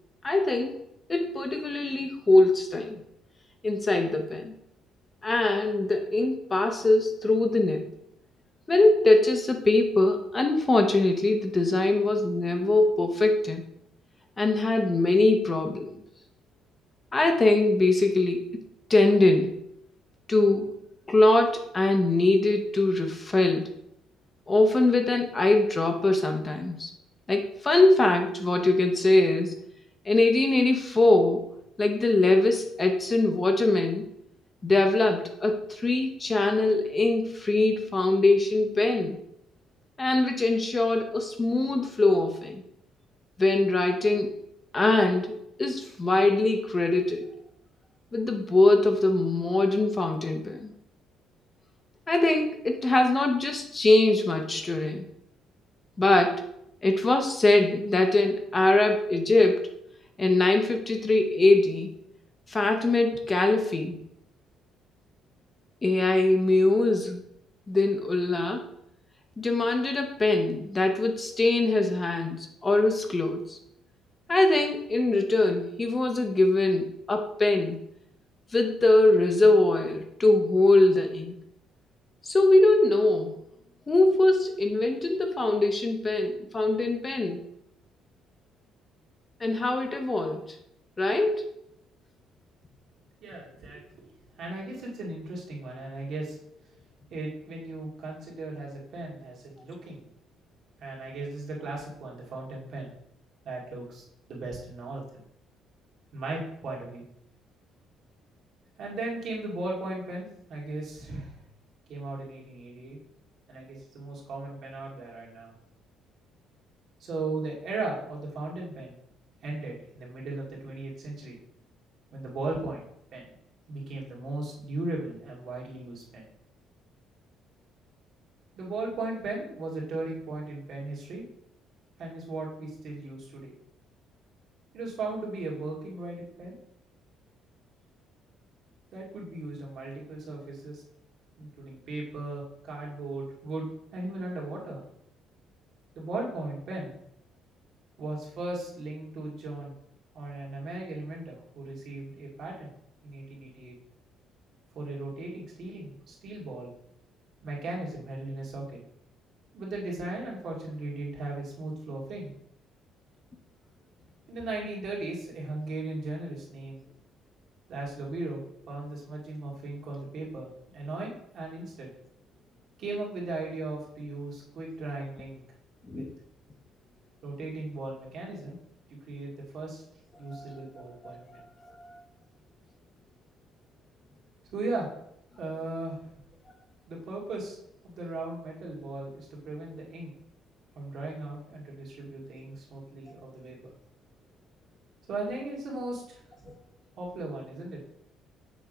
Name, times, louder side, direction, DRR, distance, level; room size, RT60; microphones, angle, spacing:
voice 1, 0.2-0.8 1.1-3.0 3.6-4.5 5.2-7.9 8.7-13.6 14.4-16.0 17.1-18.6 18.9-19.6 20.3-20.7 21.1-23.7 24.5-26.9 27.3-29.6 30.1-31.5 31.8-34.1 34.6-39.2 40.0-42.6 43.4-44.3 44.7-47.3 48.1-50.7 52.1-55.0 56.0-56.5 56.8-59.7 60.2-61.9 62.5-64.0 65.8-67.2 67.7-68.7 69.4-73.6 74.3-77.8 78.5-81.4 82.2-83.4 83.9-87.4 89.4-90.6 91.0-91.4 175.9-176.1 180.2-180.6 181.0-181.1 181.8-181.9, left 2 dB, 20° left, 5 dB, 0.7 m, -22 dB
voice 2, 93.2-94.1 94.4-96.7 97.1-100.1 100.8-102.9 103.4-104.0 104.3-105.2 106.1-107.0 108.8-111.3 111.9-113.0 113.5-115.5 117.0-119.0 119.4-121.4 122.1-122.9 123.1-123.3 123.7-126.2 128.6-131.2 132.0-133.6 134.7-136.5 138.9-140.8 141.4-144.8 145.9-146.9 148.0-149.7 150.1-152.7 153.0-153.7 154.7-156.7 157.4-158.8 159.5-162.3 164.3-166.8 167.7-171.9 172.8-175.4 175.9-176.1 177.2-178.6 178.9-179.8 180.2-181.2 184.5-184.9 185.4-186.0 186.9-187.6 187.8-190.1 190.8-193.7 195.1-196.2 197.0-197.8, right 2 dB, 55° right, -3 dB, 2.2 m, -37 dB
7.1 x 3.6 x 5.1 m, 0.74 s
cardioid pair, 145°, 0 cm